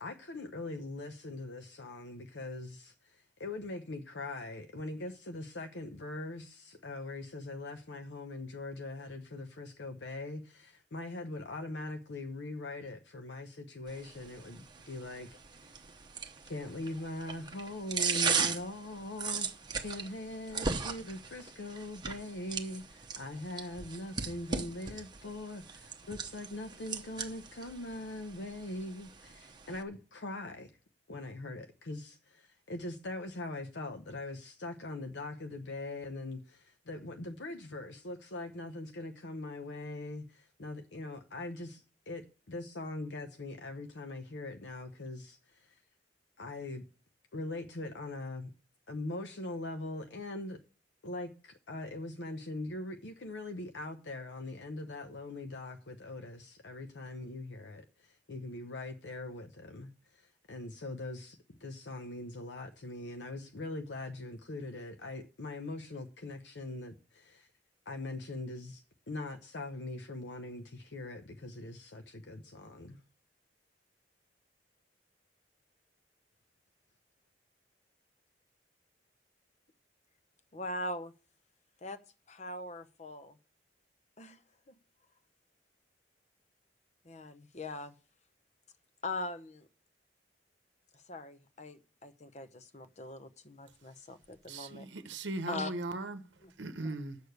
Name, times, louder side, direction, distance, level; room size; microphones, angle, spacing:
voice 1, 0.0-15.8 16.4-19.5 19.8-30.7 31.1-45.8 46.4-46.8 47.3-48.5 48.9-50.6 51.0-67.5 67.9-73.0, left 2 dB, 80° left, 0.9 m, -42 dB
sound 1, 13.9-29.8, right 5 dB, 25° right, 0.9 m, -38 dB
voice 2, 80.5-81.1 81.8-82.0 82.3-83.4 84.2-84.4 84.7-84.8 87.0-87.9 89.0-89.7 91.1-94.9 95.5-95.7 96.4-96.5 96.8-97.0, left 2 dB, 40° left, 0.8 m, -41 dB
voice 3, 94.5-96.2 96.6-97.2, right 2 dB, 85° right, 0.8 m, -38 dB
8.3 x 6.7 x 7.9 m
head